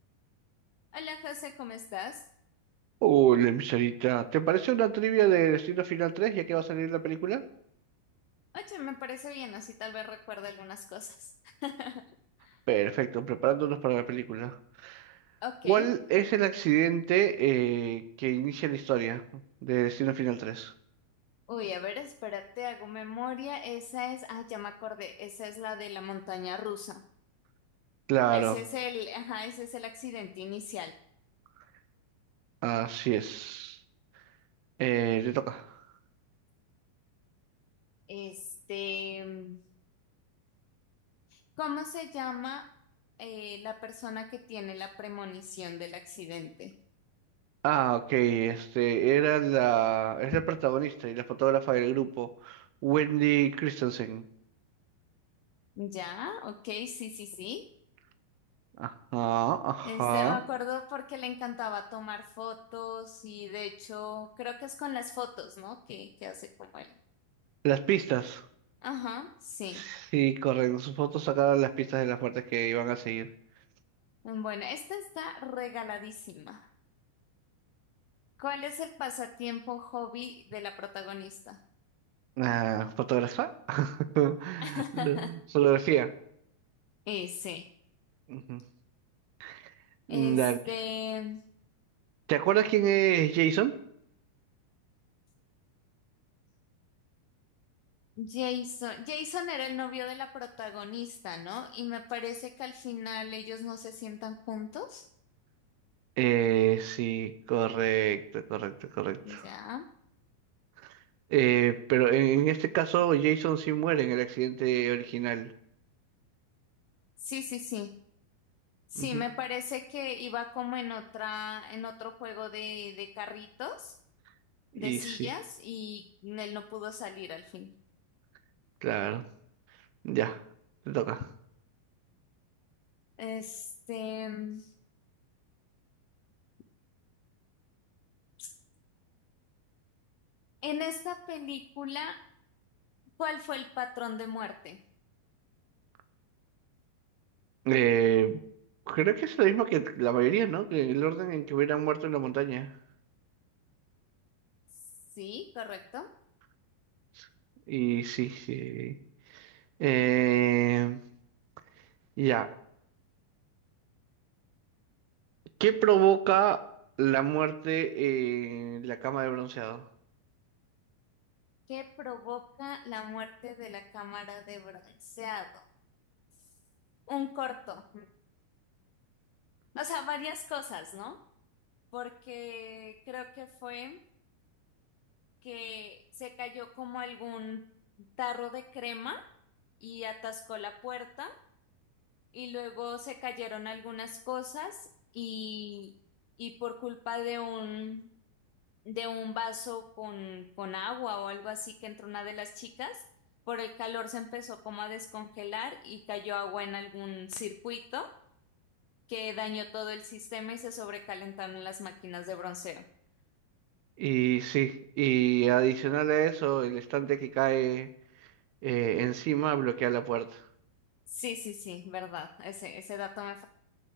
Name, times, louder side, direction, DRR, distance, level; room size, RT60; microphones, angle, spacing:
voice 1, 0.9-2.2 8.5-11.3 11.6-12.0 12.4-12.6 15.4-15.9 21.5-27.0 28.3-30.9 38.1-39.6 41.3-42.6 43.2-46.7 55.8-57.6 59.8-66.9 68.8-69.8 74.2-76.7 78.4-81.6 84.6-85.3 87.1-87.7 90.1-90.4 90.7-91.4 98.2-105.1 109.3-109.8 117.2-117.9 118.9-124.0 124.8-127.7 133.2-134.7 138.4-138.5 140.6-142.2 143.2-144.8 155.2-156.1 171.7-175.6 177.1-178.1 179.8-181.2 181.9-184.0 185.4-187.6 188.2-189.2 189.8-191.3 192.3-194.9 195.1-195.9 196.4-198.1 198.9-203.0 203.5-208.1 209.1-212.8 221.1-223.5, left 10 dB, 75° left, 8 dB, 2.0 m, -38 dB
voice 2, 3.0-7.4 12.7-14.6 14.8-15.2 15.7-20.7 28.1-28.6 32.6-33.8 34.8-35.8 47.6-54.2 58.8-60.4 67.6-68.4 69.7-73.3 82.4-86.1 88.3-88.6 89.4-89.6 90.1-90.6 92.3-93.8 106.2-109.5 111.3-115.5 119.0-119.2 124.8-125.3 128.8-129.3 130.1-130.4 130.9-131.3 147.7-148.4 148.9-152.7 157.2-157.3 157.7-159.0 159.3-159.5 159.8-161.0 162.2-162.5 165.6-166.6 167.0-169.8 214.0-217.9 218.6-220.4, right 13 dB, 85° right, 11 dB, 2.7 m, -27 dB
17.5 x 6.6 x 7.9 m, 0.72 s
omnidirectional pair, 4.5 m